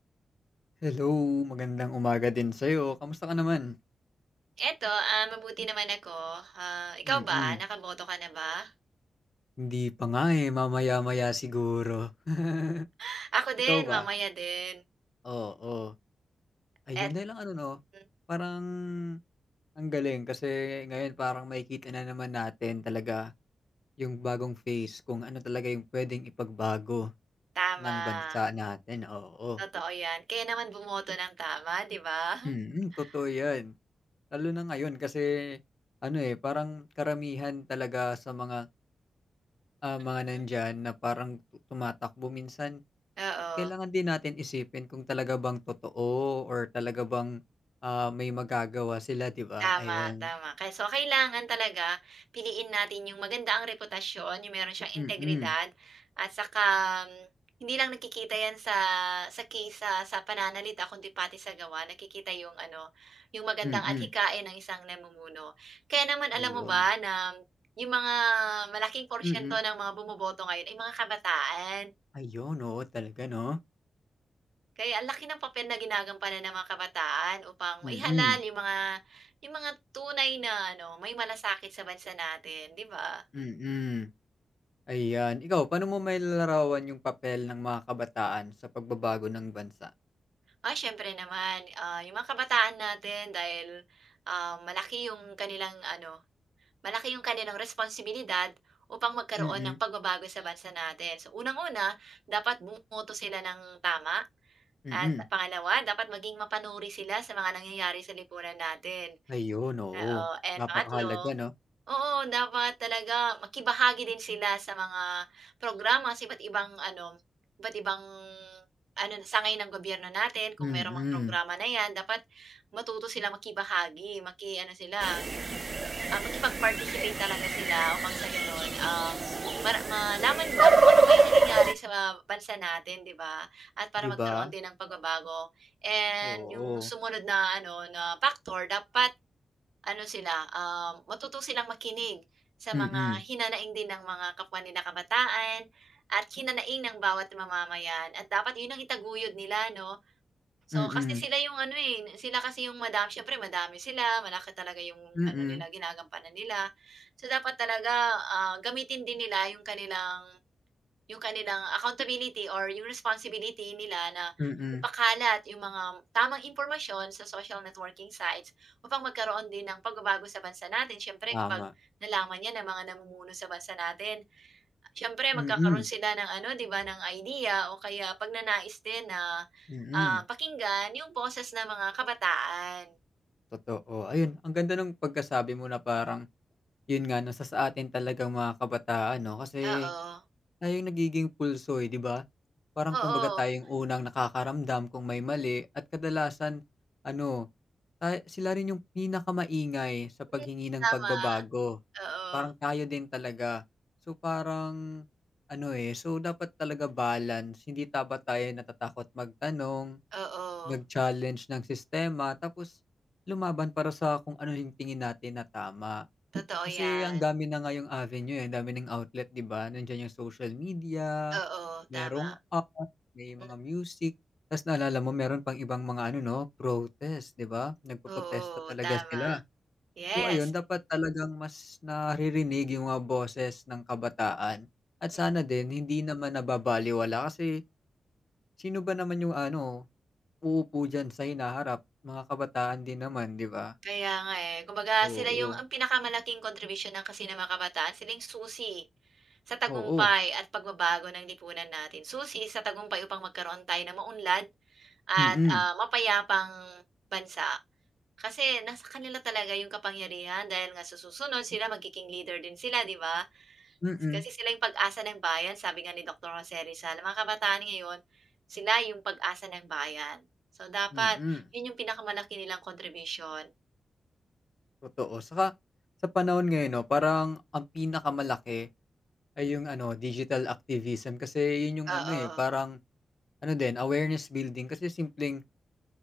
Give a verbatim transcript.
Hello, magandang umaga din sa'yo. Kamusta ka naman? Eto, ah, mabuti naman ako. Ah, ikaw ba, Mm, nakaboto ka na ba? hindi pa nga, eh, mamaya-maya siguro. Ako Ikaw din, ba? mamaya din. Oo, ayun Et dahil lang ano 'no, hmm, parang ang galing kasi ngayon parang makikita na naman natin talaga yung bagong phase kung ano talaga yung puwedeng ipagbago ng tama. bansa natin, oo. Totoo 'yan. Kaya naman bumoto ng tama, 'di ba? Mm, totoo 'yan. Lalo na ngayon kasi ano, eh, parang karamihan talaga sa mga Ah, mga Mhm, nandiyan na parang tu tumatakbo minsan oo. kailangan din natin isipin kung talaga bang totoo or talaga bang, ah, may magagawa sila, 'di ba? Tama, Ayun. tama. Kaya so kailangan talaga piliin natin yung maganda ang reputasyon, yung meron siyang Mm, integridad at saka um, hindi lang nakikita 'yan sa sa case sa sa pananalita kundi pati sa gawa nakikita yung ano, yung magandang mm, adhikain ng isang namumuno. Kaya naman alam mo ba ayun. na yung mga malaking porsiyento Mm, ng mga bumoboto ngayon ay mga kabataan. ayun, oo talaga 'no? Kaya ang laki ng papel na ginagampanan ng mga kabataan upang maihalal Mm, yung mga yung mga tunay na ano, may malasakit sa bansa natin, 'di ba? mm. Ayan, ikaw paano mo mailalarawan yung papel ng mga kabataan sa pagbabago ng bansa? Ah, siyempre naman, ah, yung mga kabataan natin dahil, ah, malaki yung kanilang ano, malaki yung kanilang responsibilidad upang magkaroon ng Mm, pagbabago sa bansa natin. So, unang-una, dapat bumoto sila ng tama. At mm. pangalawa, dapat maging mapanuri sila sa mga nangyayari sa lipunan natin. Ayun, oo. Oo, and Napakahalaga pangatlo, 'no? oo, dapat talaga makibahagi din sila sa mga programa sa iba't ibang ano, iba't ibang ano, sangay ng gobyerno natin. Kung merong mga Mm, programa na 'yan, dapat matuto sila makibahagi, maki-ano sila, ah, makipag-participate talaga sila upang sa gano'n, um, mara malaman nila kung ano ba yung nangyayari sa bansa natin, 'di ba? At para 'di ba? magkaroon din ng pagbabago. And yung Oo. sumunod na ano, na factor, dapat ano sila, um, matuto silang makinig sa mga Mm, hinanaing din ng mga kapwa nila kabataan at hinanaing ng bawat mamamayan at dapat yun ang itaguyod nila 'no. So, kasi mm, sila yung ano, eh, sila kasi yung madami siyempre madami sila, malaki talaga yung ano mm, nila, ginagampanan nila. So, dapat talaga, ah, gamitin din nila yung kanilang yung kanilang accountability or yung responsibility nila na mm, ipakalat yung mga tamang impormasyon sa social networking sites upang magkaroon din ng pagbabago sa bansa natin. Siyempre kapag tama. nalaman niya ng mga namumuno sa bansa natin, siyempre magkakaroon Mm, sila ng ano, 'di ba, ng idea o kaya pagnanais din na, ah, mm, pakinggan yung boses ng mga kabataan. totoo. Ayun, ang ganda ng pagkasabi mo na parang yun nga nasa sa atin talagang mga kabataan 'no, kasi Oo. tayo yung nagiging pulso, eh, 'di ba? Parang kumbaga Oo, tayo yung unang nakakaramdam kung may mali at kadalasan ano, tay sila rin yung pinakamaingay sa hmm, paghingi ng tama. pagbabago. Oo, Parang tayo din talaga. So, parang ano, eh, so dapat talaga balance, hindi dapat tayo natatakot magtanong, oo, mag-challenge ng sistema, tapos lumaban para sa kung ano yung tingin natin na tama. totoo Kasi ang 'yan. dami na ngayong avenue, eh, ang dami ng outlet 'di ba? Nandiyan yung social media, Oo, tama. merong art, may Hmm, mga music, ta's naalala mo meron pang ibang mga ano 'no, protest 'di ba? Nagpoprotesta oo, talaga tama. sila. So Yes. ayun, dapat talagang mas naririnig yung mga boses ng kabataan at sana din hindi naman nababalewala kasi sino ba naman yung ano, uupo diyan sa hinaharap, mga kabataan din naman 'di ba? Kaya nga, eh. Kumbaga sila yung Oo, ang pinakamalaking kontribusyon ng kasi ng mga kabataan, sila yung susi sa oo, tagumpay at pagbabago ng lipunan natin. Susi sa tagumpay upang magkaroon tayo ng maunlad at, mm. ah, mapayapang bansa. Kasi nasa kanila talaga yung kapangyarihan dahil nga sa susunod sila magiging leader din sila, 'di ba? Mm, Kasi sila yung pag-asa ng bayan, sabi nga ni Doctor Jose Rizal, ang mga kabataan ngayon, sila yung pag-asa ng bayan. So dapat mm, yun yung pinakamalaki nilang contribution. totoo. Saka sa panahon ngayon 'no, parang ang pinakamalaki ay yung ano, digital activism kasi yun yung ano, eh, Oo, parang ano din, awareness building kasi simpleng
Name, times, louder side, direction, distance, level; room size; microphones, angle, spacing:
voice 1, 0.8-3.8 7.1-7.6 9.6-12.9 13.7-14.0 15.2-15.9 16.9-17.8 18.3-19.2 19.8-23.3 24.0-27.1 27.8-29.6 32.4-33.7 34.3-35.6 36.0-38.7 39.8-41.4 41.7-42.8 43.6-45.6 45.9-47.4 47.8-50.3 55.0-55.5 63.6-64.1 66.5-66.8 69.2-69.6 72.1-73.6 77.8-78.4 83.3-84.1 84.9-89.9 99.4-99.8 104.8-105.2 109.3-110.2 110.6-111.5 120.6-121.3 134.0-134.5 136.2-136.9 142.7-143.2 150.7-151.2 155.1-155.6 164.4-164.8 171.3-171.7 175.3-175.8 179.7-180.2 183.7-186.3 186.9-189.9 190.6-192.2 192.8-195.7 195.9-196.6 197.0-197.5 198.0-201.8 202.3-203.6 204.1-205.0 205.5-206.3 206.6-210.0 210.7-212.7 213.3-216.1 216.7-221.4 221.9-222.9 223.2-224.1 224.5-228.0 228.3-229.4 230.1-234.7 235.0-237.6 238.6-239.8 240.4-241.8 242.0-243.7 245.0-245.6 249.7-250.1 255.2-255.6 263.8-264.2 270.9-271.4 275.0-275.5 276.1-278.7 279.4-282.8 283.4-285.4, left 3 dB, 40° left, 0.4 m, -32 dB
voice 2, 4.6-8.7 13.0-14.8 17.0-17.1 27.6-28.4 29.6-32.6 43.2-43.7 49.6-57.3 57.6-67.4 67.8-71.9 74.8-83.2 90.6-96.2 96.8-98.5 98.9-104.2 104.9-109.2 109.9-111.3 111.9-117.2 117.6-118.6 119.0-125.6 126.1-129.2 129.6-135.5 135.8-139.1 139.8-142.2 142.6-150.0 150.7-160.4 161.1-164.3 164.8-171.6 172.0-174.5 175.0-179.7 179.9-182.9 189.6-190.2 192.9-193.4 200.4-200.5 200.8-201.4 201.9-202.5 210.1-210.7 216.3-217.2 221.3-222.3 223.4-223.5 228.1-229.4 230.0-230.4 243.8-248.8 249.5-254.5 254.8-256.8 257.1-257.6 258.2-263.6 264.1-268.0 268.5-270.2 270.6-273.5 281.9-282.4, right 6 dB, 75° right, 0.7 m, -33 dB
sound 1, 125.0-131.7, right 4 dB, 40° right, 0.3 m, -25 dB
4.4 x 2.9 x 3.0 m
wide cardioid pair, 130°, 0 cm